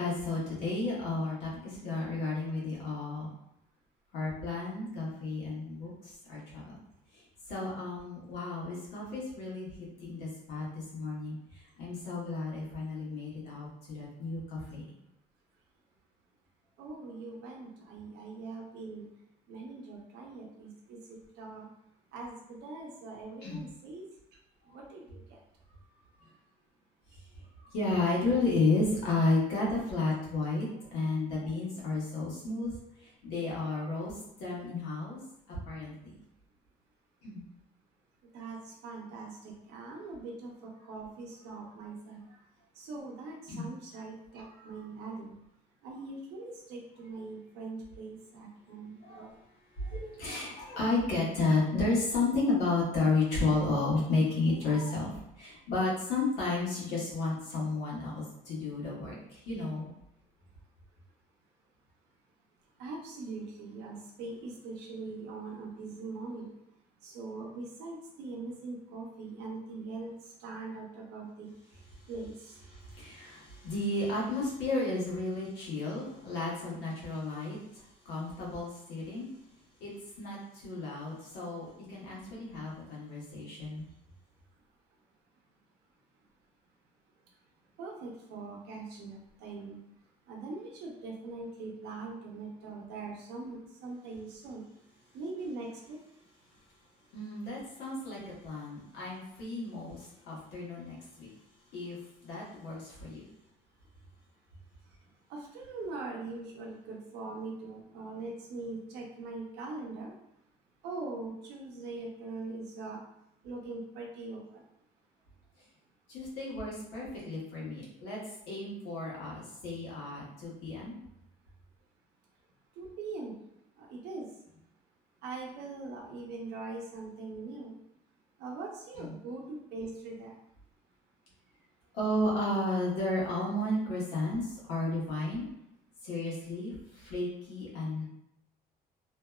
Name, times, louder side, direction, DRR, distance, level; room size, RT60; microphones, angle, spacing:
voice 1, 0.0-3.3 4.1-5.9 6.3-6.8 7.5-9.7 10.0-11.4 11.8-14.8 23.4-23.6 27.7-32.7 33.2-34.1 34.4-35.2 35.5-36.1 37.2-37.4 43.5-43.7 44.6-44.7 49.0-49.3 49.9-55.1 55.4-59.2 59.5-59.9 72.9-77.6 78.1-79.3 79.8-79.9 80.2-80.4 80.6-83.8 97.1-100.0 100.3-101.3 101.7-102.0 102.2-103.2 116.1-118.2 118.5-121.0 129.0-129.1 131.9-135.5 136.0-136.7 137.0-138.0, left 2 dB, 85° left, -4 dB, 1.0 m, -32 dB
voice 2, 16.8-19.1 19.5-21.7 22.1-24.0 24.7-25.4 38.3-42.2 42.8-45.4 45.8-49.3 62.8-66.5 67.0-70.1 70.4-71.5 72.1-72.6 87.8-89.8 90.3-94.6 95.1-96.0 105.3-110.1 110.8-113.0 113.4-114.6 122.8-123.3 123.8-124.3 125.2-127.8 128.4-130.3, right 3 dB, 85° right, -1 dB, 0.7 m, -42 dB
2.6 x 2.2 x 2.2 m, 0.80 s
cardioid pair, 110°, 17 cm